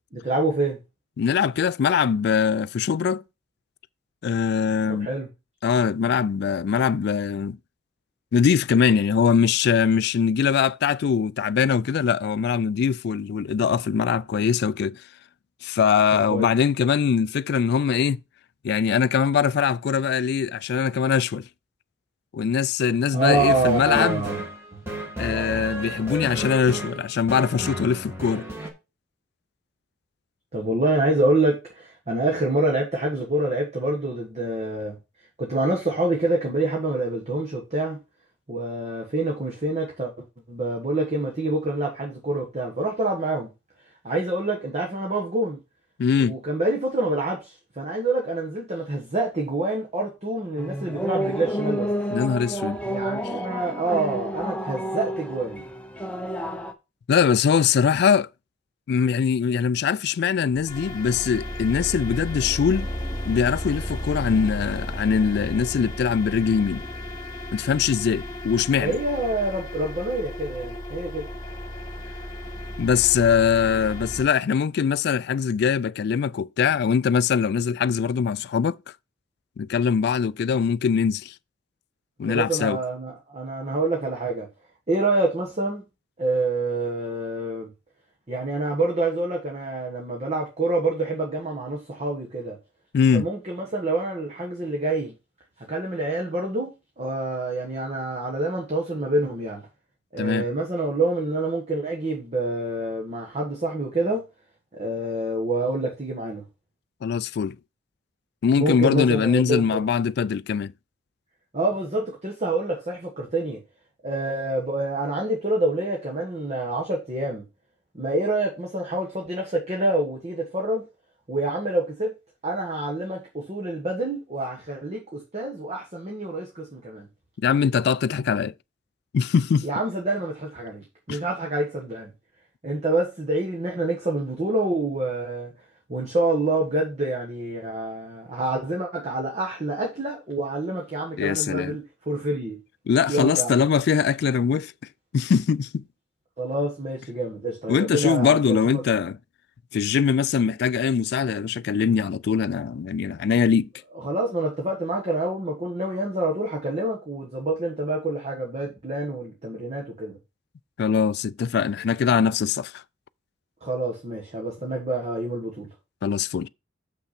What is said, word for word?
بتلعبوا فين؟ نلعب كده في ملعب آه، في شبرا. طب اه. حلو. آه، ملعب آه، ملعب آه، نضيف كمان، يعني هو مش آه، مش النجيلة بقى بتاعته تعبانة وكده، لا هو ملعب نضيف وال- والإضاءة في الملعب كويسة وكده. ف طب كويس. وبعدين كمان الفكرة ان هم ايه، يعني انا كمان بعرف العب كورة بقى ليه، عشان انا كمان اشول. والناس الناس بقى ايه في الملعب اه. آه بيحبوني عشان انا اشول، عشان بعرف اشوط والف الكورة. طب والله انا عايز اقول لك، انا اخر مره لعبت حجز كوره لعبت برضو ضد، كنت مع ناس صحابي كده، كان بقالي حبه ما قابلتهمش وبتاع، وفينك ومش فينك. طب بقول لك ايه، ما تيجي بكره نلعب حجز كوره وبتاع، فرحت العب معاهم. عايز اقول لك، انت عارف ان انا بقف جون، امم. وكان بقالي فتره ما بلعبش، فانا عايز اقول لك انا نزلت، انا اتهزقت جوان ار اتنين من الناس اللي بتلعب برجلها الشمال يا بس. نهار اسود. يعني انا اه انا اتهزقت جوان. لا بس هو الصراحة م- يعني يعني مش عارف اشمعنى الناس دي، بس الناس اللي بجد الشول بيعرفوا يلفوا الكورة عن عن ال- الناس اللي بتلعب بالرجل اليمين. ما تفهمش ازاي واشمعنى. هي رب ربانيه كده يعني، هي كده. بس آه، بس لا احنا ممكن مثلا الحجز الجاي بكلمك وبتاع، او انت مثلا لو نزل حجز برضو مع صحابك نكلم بعض وكده، وممكن ننزل ونلعب خلاص، سوا. انا انا انا انا هقول لك على حاجه. ايه رايك مثلا؟ آه يعني انا برضو عايز اقول لك، انا لما بلعب كوره برضو احب اتجمع مع ناس صحابي وكده. امم. فممكن مثلا لو انا الحجز اللي جاي هكلم العيال برضو، آه يعني انا على دايما تواصل ما بينهم يعني. تمام. آه مثلا اقول لهم ان انا ممكن اجي ب- مع حد صاحبي وكده، آه واقول لك تيجي معانا. خلاص فل. ممكن ممكن برضو نبقى مثلا اقول ننزل لهم مع كده. بعض بادل كمان. اه بالظبط، كنت لسه هقول لك، صحيح فكرتني. آه ب- انا عندي بطولة دولية كمان عشر ايام. ما ايه رأيك مثلا حاول تفضي نفسك كده وتيجي تتفرج، ويا عم لو كسبت انا هعلمك اصول البدل وهخليك استاذ واحسن مني ورئيس قسم كمان. يا عم انت هتقعد تضحك عليا. يا عم صدقني ما مش هضحك عليك، مش هضحك عليك صدقني. انت بس ادعي لي ان احنا نكسب البطولة و... وان شاء الله بجد يعني، ه- هعزمك على احلى اكلة واعلمك يا عم يا كمان سلام. البدل فور فري. لا يلا خلاص، يا عم. طالما فيها اكل انا موافق. خلاص ماشي جامد قشطة، يبقى وانت شوف كده برضو لو انت هكلمك. في الجيم مثلا محتاج اي مساعدة يا باشا كلمني على طول، انا يعني عناية ليك. خلاص، ما انا اتفقت معاك، انا اول ما اكون ناوي انزل على طول هكلمك وتظبط لي انت بقى كل حاجة، بقى البلان والتمرينات وكده. خلاص اتفقنا، احنا كده على نفس الصفحة. خلاص ماشي، هبستناك بقى يوم البطولة. خلاص فل.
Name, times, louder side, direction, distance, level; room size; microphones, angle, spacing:
voice 1, 0.1-0.8 4.9-5.3 16.3-16.5 23.1-24.4 24.7-24.8 30.5-35.0 35.4-38.0 38.5-40.1 40.5-43.5 44.0-45.6 46.2-51.9 52.8-55.7 68.8-71.3 82.2-84.5 84.9-85.8 86.2-87.7 88.3-92.6 93.1-95.1 95.7-96.7 97.0-99.6 100.1-104.3 104.7-106.4 108.6-109.8 111.5-113.6 114.0-117.4 117.9-120.8 121.3-122.1 122.4-127.1 129.6-132.1 132.6-135.5 135.9-142.6 143.1-143.6 146.4-148.8 153.9-160.2 163.6-165.7, right 2 dB, 35° right, 1.5 m, -26 dB
voice 2, 1.2-3.2 4.2-5.1 5.6-7.6 8.3-15.0 15.6-18.2 18.6-21.5 22.3-24.2 25.2-28.5 46.0-46.3 52.1-52.8 57.1-58.3 58.9-62.9 63.2-66.8 67.5-69.0 72.8-78.8 79.6-81.3 82.2-82.8 92.9-93.3 100.2-100.4 107.0-107.6 108.4-110.7 127.4-128.5 129.1-129.7 131.1-131.2 141.2-141.8 142.9-144.7 145.1-145.8 147.7-149.2 149.7-153.7 160.8-162.8 166.0-166.5, left 7 dB, 60° left, 0.3 m, -22 dB
sound 1, 23.3-28.7, right 1 dB, 15° right, 1.6 m, -33 dB
sound 2, 50.6-56.7, equal, 5° left, 0.8 m, -30 dB
sound 3, 60.5-74.2, left 1 dB, 25° left, 2.0 m, -34 dB
6.9 x 5.7 x 4.3 m
head